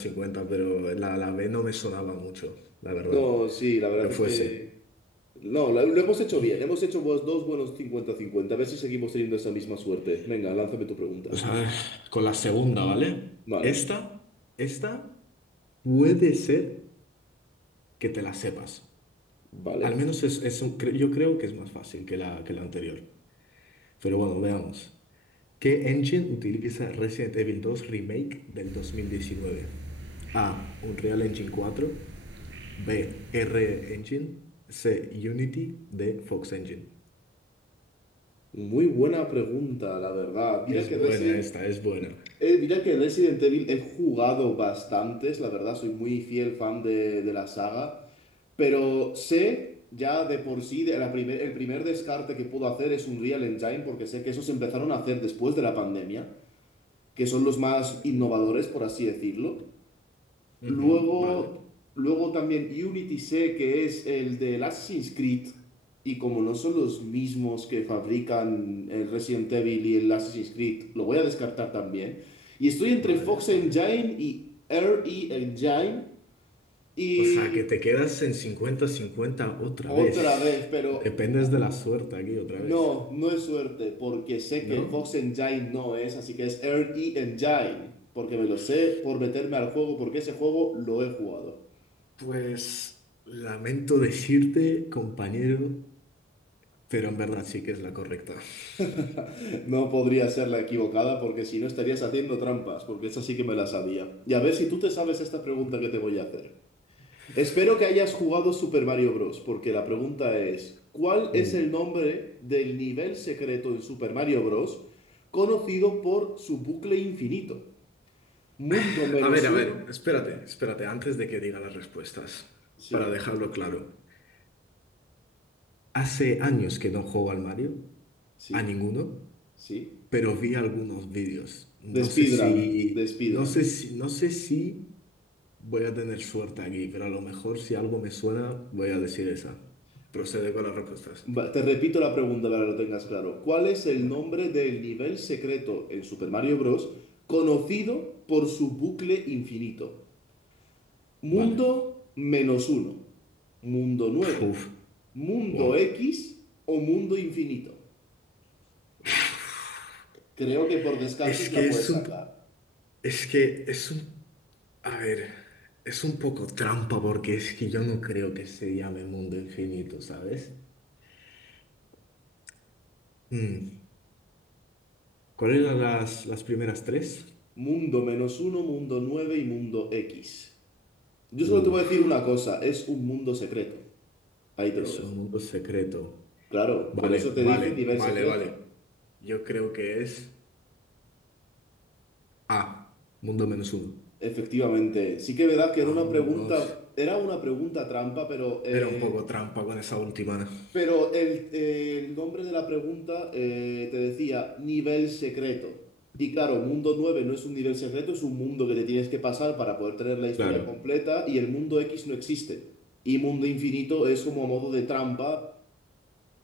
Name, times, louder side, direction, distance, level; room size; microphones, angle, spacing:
voice 1, 0.0-2.6 2.8-3.2 4.0-4.5 6.4-6.5 11.3-13.2 13.6-14.0 14.6-15.0 15.8-16.7 18.0-18.8 19.8-23.0 24.0-24.9 25.6-29.7 30.3-32.0 32.8-34.4 34.7-36.8 40.7-42.2 58.1-58.3 60.6-61.5 73.0-73.8 77.2-80.5 81.0-82.7 84.6-85.0 92.2-92.9 93.3-95.8 96.9-98.8 107.2-107.4 111.3-111.5 118.7-122.4 122.9-123.9 125.9-127.8 128.5-129.1 130.1-134.8 135.6-139.6 140.1-141.2 144.0-144.2 151.3-151.5 154.2-154.7 155.5-155.7 159.0-160.0 161.2-162.1 163.0-164.0 164.8-165.5 165.9-170.5 171.2-171.5 173.3-173.6 175.4-177.2 181.4-182.1 184.9-186.1 186.9-188.5 189.2-190.3 192.5-192.8 193.2-193.9 195.8-196.5 198.7-200.6 210.4-210.7, left 1 dB, 55° left, 2.5 m, -29 dB
voice 2, 3.1-4.6 5.4-11.3 13.5-13.8 19.5-19.9 38.5-41.4 42.4-47.9 48.6-49.6 49.9-56.3 57.2-59.6 60.7-61.5 62.0-65.5 66.1-74.4 74.7-76.0 77.0-77.6 79.9-81.0 82.6-91.6 98.8-106.5 107.3-114.8 115.3-117.6 118.6-119.8 122.8-123.0 128.4-128.7 129.6-129.9 131.9-132.6 132.9-133.6 141.3-146.9 147.3-149.9 151.2-151.9 152.2-153.0 153.6-154.5 155.1-156.3 156.7-157.7 160.4-162.2 177.6-180.5 181.3-183.8 184.6-185.1 186.5-188.5 194.2-196.7 197.0-199.1 200.7-205.8 206.2-212.6 213.1-215.4, left 1 dB, 30° left, 2.1 m, -27 dB
sound 1, 28.6-34.0, right 1 dB, 75° right, 7.7 m, -41 dB
28.5 x 22.5 x 7.8 m
head